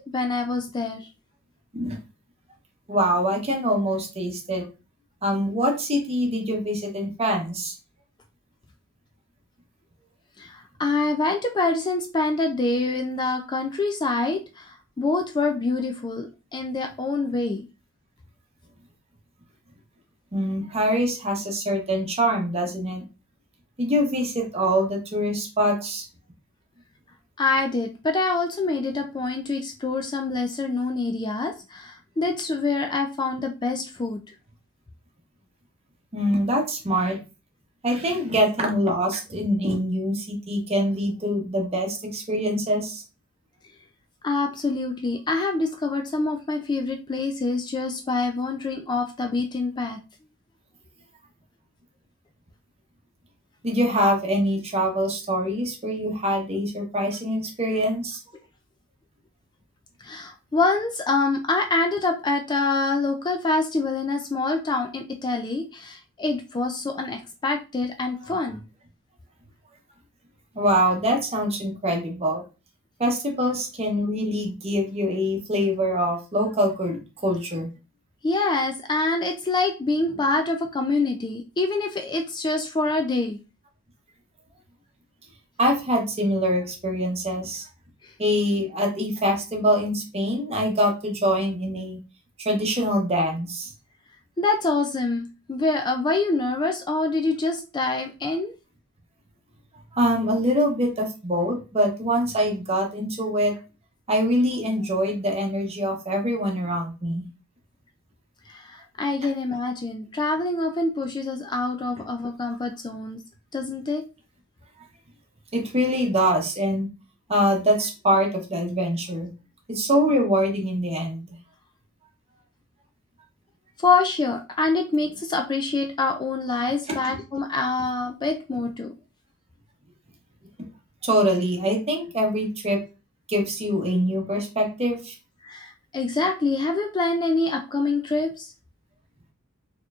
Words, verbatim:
when I was there. Wow, I can almost taste it. Um, what city did you visit in France? I went to Paris and spent a day in the countryside. Both were beautiful in their own way. Mm, Paris has a certain charm, doesn't it? Did you visit all the tourist spots? I did, but I also made it a point to explore some lesser known areas. That's where I found the best food. Mm, that's smart. I think getting lost in a new city can lead to the best experiences. Absolutely. I have discovered some of my favorite places just by wandering off the beaten path. Did you have any travel stories where you had a surprising experience? Once um, I ended up at a local festival in a small town in Italy. It was so unexpected and fun. Wow, that sounds incredible. Festivals can really give you a flavor of local cul- culture. Yes, and it's like being part of a community, even if it's just for a day. I've had similar experiences. A, at a festival in Spain, I got to join in a traditional dance. That's awesome. Were, uh, were you nervous or did you just dive in? Um, a little bit of both, but once I got into it, I really enjoyed the energy of everyone around me. I can imagine. Traveling often pushes us out of our comfort zones, doesn't it? It really does, and uh, that's part of the adventure. It's so rewarding in the end. For sure, and it makes us appreciate our own lives back home a bit more too. Totally. I think every trip gives you a new perspective. Exactly. Have you planned any upcoming trips?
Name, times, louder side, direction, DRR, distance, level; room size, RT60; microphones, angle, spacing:
voice 1, 0.1-1.1 10.4-16.3 16.5-17.7 27.4-34.2 44.2-50.0 60.0-68.6 78.2-83.4 88.0-88.1 94.4-98.5 108.5-113.2 113.5-114.0 123.8-128.9 135.4-138.5, left 3 dB, 20° left, 5 dB, 0.3 m, -25 dB
voice 2, 2.9-4.7 5.2-7.7 20.3-23.0 23.8-26.1 36.1-37.2 37.8-43.0 53.6-58.2 68.2-68.3 70.5-72.4 73.0-77.7 85.6-87.6 88.2-92.0 92.4-93.7 99.9-103.5 104.1-107.2 115.5-116.9 117.3-119.3 119.7-121.3 131.0-132.8 133.3-135.1, equal, 30° right, 2 dB, 0.9 m, -24 dB
4.4 x 2.8 x 2.4 m, 0.31 s
head